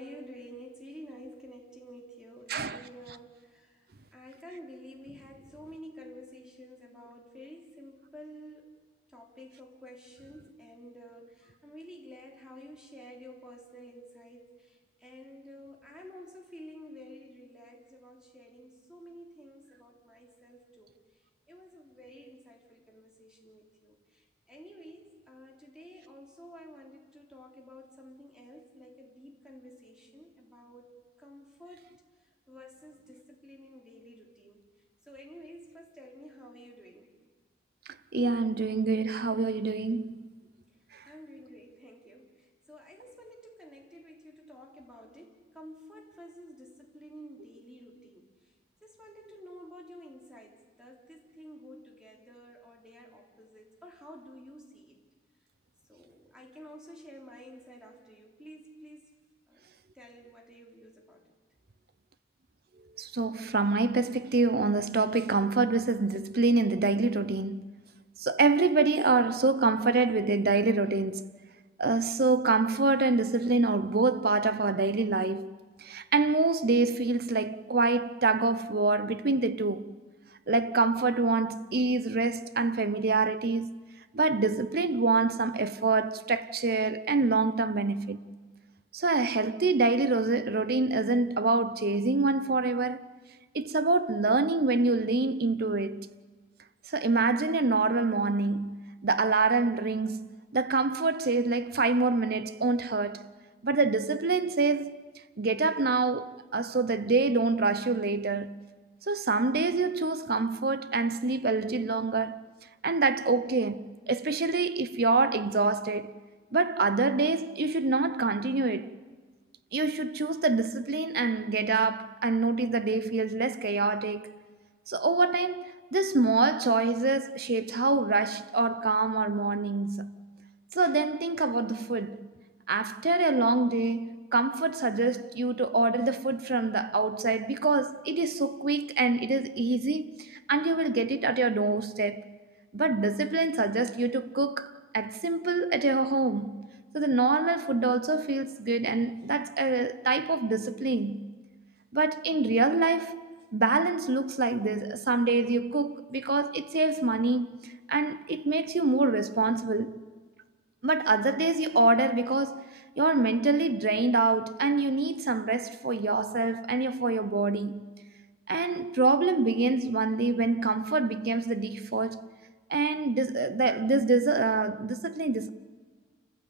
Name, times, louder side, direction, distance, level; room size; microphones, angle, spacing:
voice 1, 0.0-8.7 9.1-20.9 21.5-30.9 31.2-31.9 32.5-34.6 35.1-37.1 41.1-48.3 48.8-55.0 55.9-59.1 59.5-59.6 59.9-61.2, equal, 5° right, 3.7 m, -50 dB
voice 2, 38.1-40.3 63.0-67.6 68.2-71.2 71.8-75.5 75.8-80.0 80.5-83.7 84.1-88.2 88.9-93.0 93.5-96.1 96.9-100.3 100.5-103.3 103.6-105.0 105.4-108.5 109.1-112.4 112.8-116.1 116.5-119.0 119.7-124.3 124.9-130.1 130.7-132.3 132.7-142.3 142.7-146.7 146.9-151.3 151.9-153.2 153.5-160.0 160.8-162.7 163.0-167.8 168.5-172.3 172.7-175.5, right 3 dB, 55° right, 0.8 m, -26 dB
28.5 x 15.0 x 8.7 m
head